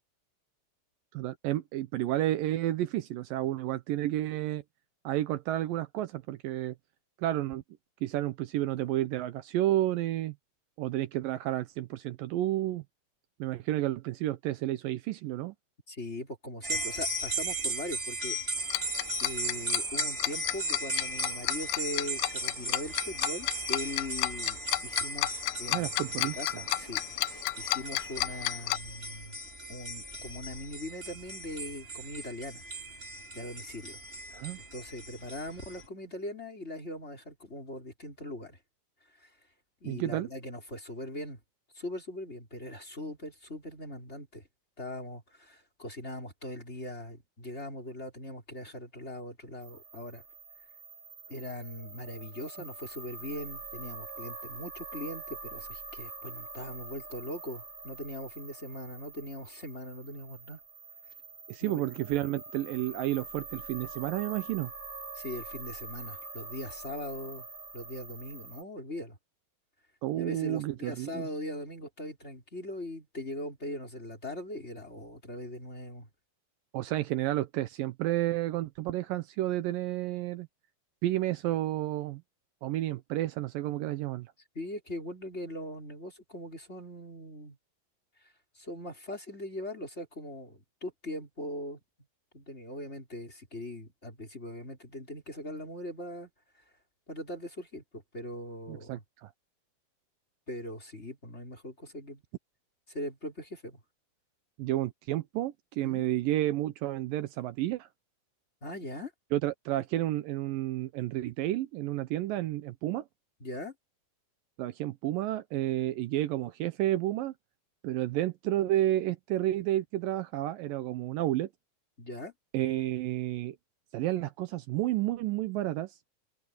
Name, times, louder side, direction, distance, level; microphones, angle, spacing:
voice 1, 1.1-4.6 5.0-6.7 7.2-7.6 8.0-10.3 10.8-12.8 13.4-15.6 25.7-26.6 34.3-34.6 39.9-40.3 61.5-64.7 70.0-71.3 76.7-80.5 81.0-82.2 82.6-84.3 98.7-99.3 104.6-107.9 109.3-113.1 114.6-117.3 117.8-121.5 122.5-123.6 123.9-125.9, right 14 dB, 75° right, 2.4 m, -31 dB
voice 2, 15.9-18.4 19.2-29.4 29.7-32.6 33.3-34.0 34.7-38.6 39.2-39.3 39.8-41.4 41.7-44.5 44.8-50.2 51.3-60.6 61.6-61.8 65.1-67.5 67.7-69.2 70.1-76.1 84.5-87.6 88.2-91.8 92.3-96.3 97.1-99.0 100.5-102.2 102.9-103.8 105.8-106.1 108.6-109.1 113.4-113.7 122.0-122.3, left 1 dB, 20° left, 4.1 m, -40 dB
sound 1, 16.6-35.9, right 2 dB, 15° right, 4.0 m, -37 dB
Tick-tock, 18.7-28.8, left 17 dB, 85° left, 1.8 m, -30 dB
sound 2, 49.6-68.6, right 3 dB, 35° right, 3.3 m, -45 dB
omnidirectional pair, 4.2 m